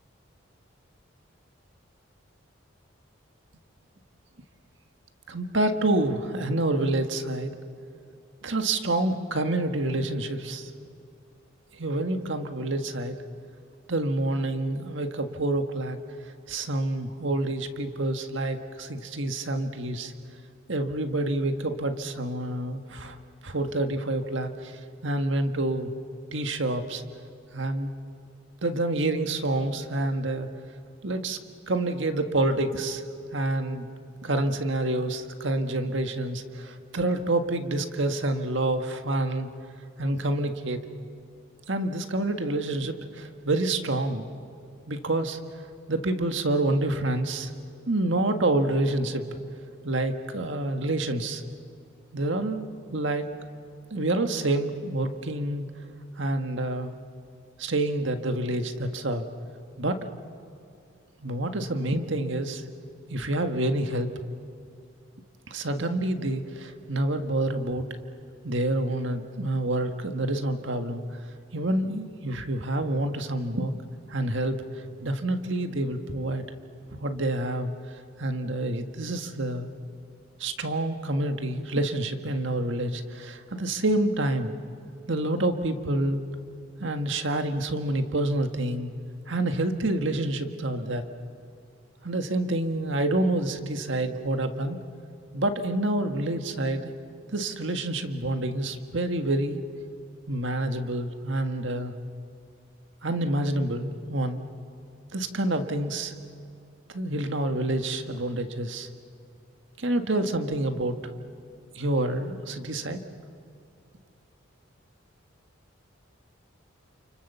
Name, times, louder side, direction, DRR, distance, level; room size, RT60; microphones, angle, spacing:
voice 1, 5.3-7.5 8.4-10.7 11.7-13.1 13.9-16.0 16.5-20.1 20.7-23.2 23.4-25.9 26.3-27.0 27.5-27.9 28.6-30.5 31.0-31.4 31.7-33.0 33.3-33.9 34.2-39.5 40.0-40.9 41.7-44.3 44.9-45.4 45.9-47.5 47.9-49.3 49.8-51.4 52.1-53.3 53.9-55.6 56.2-56.9 57.6-59.3 59.8-60.1 61.2-62.6 63.1-64.1 65.5-67.8 68.4-71.0 71.5-73.7 74.1-74.6 75.0-76.4 76.9-77.7 78.2-79.7 80.4-84.5 85.1-86.2 86.8-88.9 89.3-91.0 92.0-94.8 95.3-96.9 97.3-99.6 100.3-101.9 103.0-104.5 105.1-106.1 106.9-108.9 109.8-111.1 111.7-113.0, right 1 dB, 65° right, 6 dB, 1.7 m, -28 dB
29.5 x 29.0 x 6.9 m, 2.5 s
head